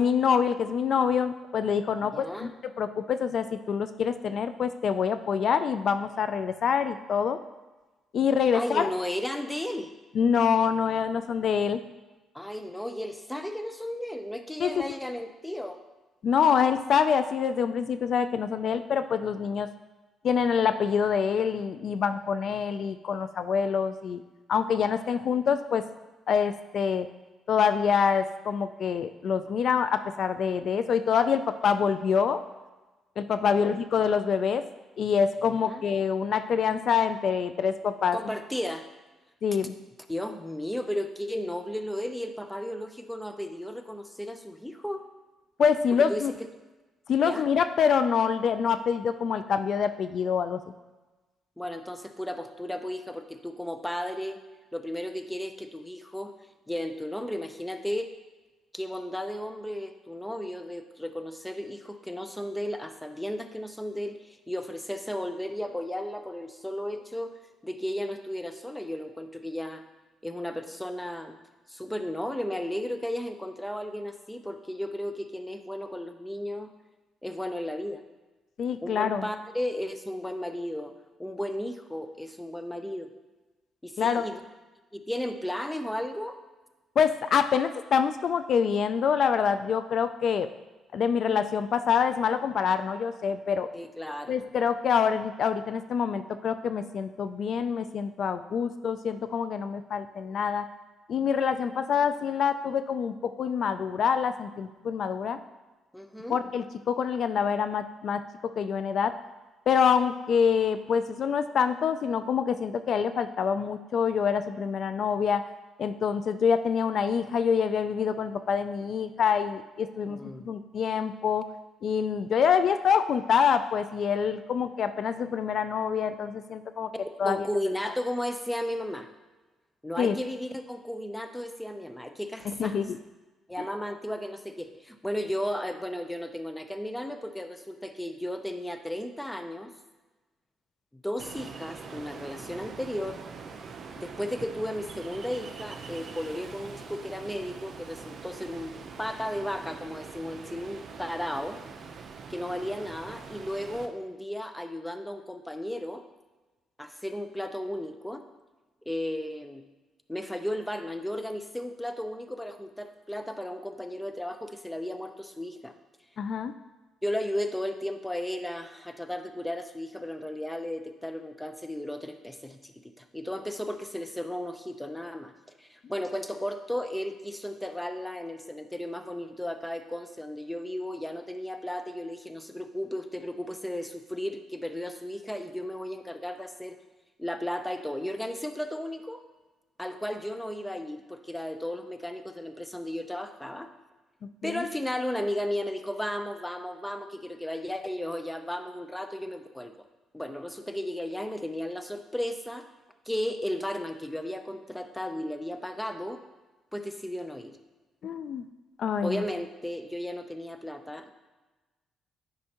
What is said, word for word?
mi novio, el que es mi novio, pues le dijo, no, pues no Ya. te preocupes, o sea, si tú los quieres tener, pues te voy a apoyar y vamos a regresar y todo. Y Ay, regresar, no eran de él. no, no, eh, no son de él. Ay, no, y él sabe que no son de él. No es que Sí, ella sí, le sí. haya mentido. No, él sabe así desde un principio, sabe que no son de él, pero pues los niños tienen el apellido de él y, y van con él y con los abuelos y aunque ya no estén juntos, pues este todavía es como que los mira a pesar de, de eso y todavía el papá volvió, el papá biológico de los bebés y es como Ya. que una crianza entre tres papás. Compartida. Sí, Dios mío, pero qué noble lo es. Y el papá biológico no ha pedido reconocer a sus hijos. pues sí Porque los, tú dices que. sí los ¿Ya? mira, pero no, le- no ha pedido como el cambio de apellido o algo así. Bueno, entonces pura postura, pues hija, porque tú como padre, lo primero que quieres es que tus hijos lleven tu nombre. Imagínate qué bondad de hombre es tu novio de reconocer hijos que no son de él, a sabiendas que no son de él, y ofrecerse a volver y apoyarla por el solo hecho de que ella no estuviera sola. Yo lo encuentro que ya es una persona súper noble. Me alegro que hayas encontrado a alguien así, porque yo creo que quien es bueno con los niños es bueno en la vida. Sí, Un buen claro, padre es un buen marido, un buen hijo es un buen marido. Y sí, claro. y, y tienen planes o algo. Pues apenas estamos como que viendo, la verdad, yo creo que de mi relación pasada es malo comparar, ¿no? Yo sé, pero Sí, claro. pues creo que ahora, ahorita en este momento creo que me siento bien, me siento a gusto, siento como que no me falte nada. Y mi relación pasada sí la tuve como un poco inmadura, la sentí un poco inmadura, Ujú. porque el chico con el que andaba era más, más chico que yo en edad, pero aunque pues eso no es tanto, sino como que siento que a él le faltaba mucho, yo era su primera novia, entonces yo ya tenía una hija, yo ya había vivido con el papá de mi hija y, y estuvimos juntos Mm. un tiempo y yo ya había estado juntada pues y él como que apenas es su primera novia, entonces siento como que todavía no sé. Concubinato, como decía mi mamá. No hay que Sí, vivir en concubinato, decía mi mamá, hay que casarse. Mi mamá más antigua que no sé qué. Bueno, yo, eh, bueno, yo no tengo nada que admirarme porque resulta que yo tenía treinta años, dos hijas de una relación anterior. Después de que tuve a mi segunda hija, eh, pololeé con un chico que era médico, que resultó ser un pata de vaca, como decimos en Chile, un tarao, que no valía nada. Y luego un día ayudando a un compañero a hacer un plato único, eh, me falló el barman. Yo organicé un plato único para juntar plata para un compañero de trabajo que se le había muerto su hija. ajá, Yo lo ayudé todo el tiempo a él a, a tratar de curar a su hija, pero en realidad le detectaron un cáncer y duró tres meses la chiquitita. Y todo empezó porque se le cerró un ojito, nada más. Bueno, cuento corto, él quiso enterrarla en el cementerio más bonito de acá de Conce, donde yo vivo, ya no tenía plata y yo le dije, no se preocupe, usted preocúpese de sufrir que perdió a su hija y yo me voy a encargar de hacer la plata y todo. Y organicé un plato único al cual yo no iba a ir porque era de todos los mecánicos de la empresa donde yo trabajaba. Pero al ok. final una amiga mía me dijo, vamos, vamos, vamos, que quiero que vaya. Y yo, ya vamos un rato y yo me vuelvo. Bueno, resulta que llegué allá y me tenían la sorpresa que el barman que yo había contratado y le había pagado, pues decidió no ir. Ay, no. Obviamente yo ya no tenía plata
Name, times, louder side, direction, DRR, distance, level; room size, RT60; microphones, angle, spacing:
voice 1, 0.0-7.4 8.1-8.9 10.2-11.8 14.6-14.8 16.2-19.7 20.2-24.2 24.5-25.8 26.3-27.1 27.5-32.4 33.2-34.6 35.0-38.2 39.4-39.8 45.6-46.3 47.1-50.6 78.6-79.3 84.0-84.3 87.0-90.5 90.9-93.7 94.3-100.7 101.1-105.4 106.3-108.2 108.6-109.1 109.7-115.4 115.8-121.4 121.8-126.9 127.2-127.5 130.0-130.2 132.5-133.0 166.2-166.5 194.4-194.6 208.0-208.4 208.8-209.2, left 7 dB, 60° left, 11 dB, 0.3 m, -26 dB
voice 2, 2.1-2.5 8.5-9.9 12.3-15.8 33.4-33.8 35.5-35.8 38.1-38.9 40.1-45.1 45.9-46.5 47.2-47.4 51.6-54.4 54.7-56.3 56.7-58.1 58.7-67.3 67.6-69.8 70.2-71.3 71.7-76.7 77.2-78.0 78.8-80.9 81.2-83.1 83.8-84.4 84.9-86.4 93.7-94.4 105.9-106.4 120.1-120.5 127.2-129.1 129.8-132.8 133.5-139.7 141.0-143.2 143.9-148.7 149.0-151.6 152.3-156.0 156.8-158.2 158.9-159.6 160.1-165.7 167.0-175.3 175.6-186.8 187.2-189.2 189.8-193.7 194.4-199.7 200.1-202.7 203.1-206.2 206.7-207.5 209.0-211.1, left 1 dB, 5° left, 7 dB, 0.6 m, -34 dB
Ocean, 141.2-153.9, right 5 dB, 55° right, 0.6 m, -43 dB
9.7 x 5.3 x 2.9 m, 1.2 s
cardioid pair, 90°, 0 cm